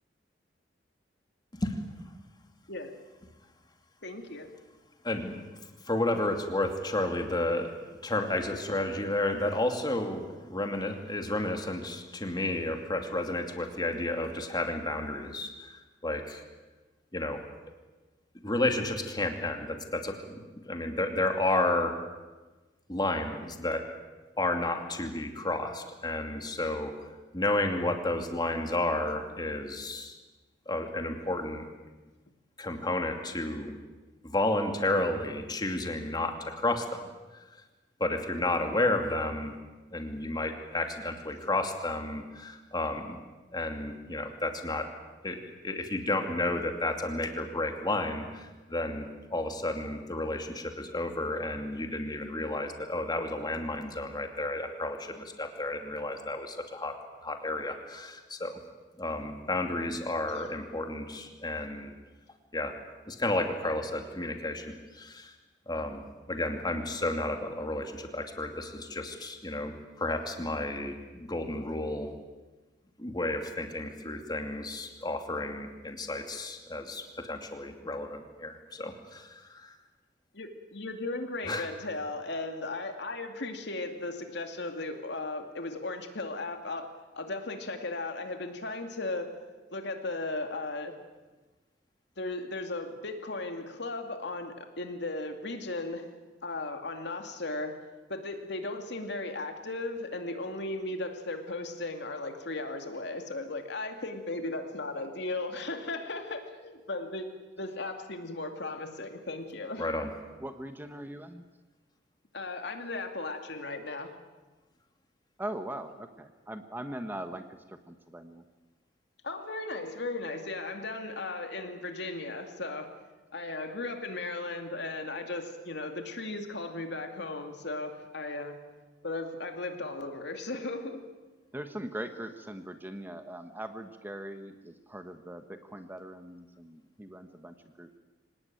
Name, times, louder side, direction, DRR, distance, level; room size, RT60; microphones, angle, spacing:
voice 1, 4.0-4.5 60.3-60.5 80.3-86.9 87.1-89.3 89.7-91.0 92.2-96.1 96.4-97.8 98.1-107.3 107.6-109.9 112.3-114.1 119.2-123.0 123.3-128.6 129.0-131.0, left 2 dB, 65° left, 5 dB, 2.5 m, -36 dB
voice 2, 5.0-5.5 5.9-7.7 8.0-16.4 17.1-17.4 18.4-21.9 22.9-23.8 24.4-26.9 27.3-30.2 30.7-31.6 32.6-33.8 34.2-37.0 37.3-37.4 38.0-39.5 39.9-43.2 43.5-44.9 45.2-45.4 45.6-56.9 57.2-58.6 59.0-61.9 62.5-62.7 63.1-65.3 65.7-66.0 66.3-72.1 73.0-79.7 81.5-81.7 109.8-110.1, left 2 dB, 25° left, 5 dB, 2.7 m, -32 dB
voice 3, 110.4-111.4 115.4-118.4 131.5-138.0, right 1 dB, 10° right, 8 dB, 1.2 m, -41 dB
25.0 x 19.0 x 9.2 m, 1.2 s
head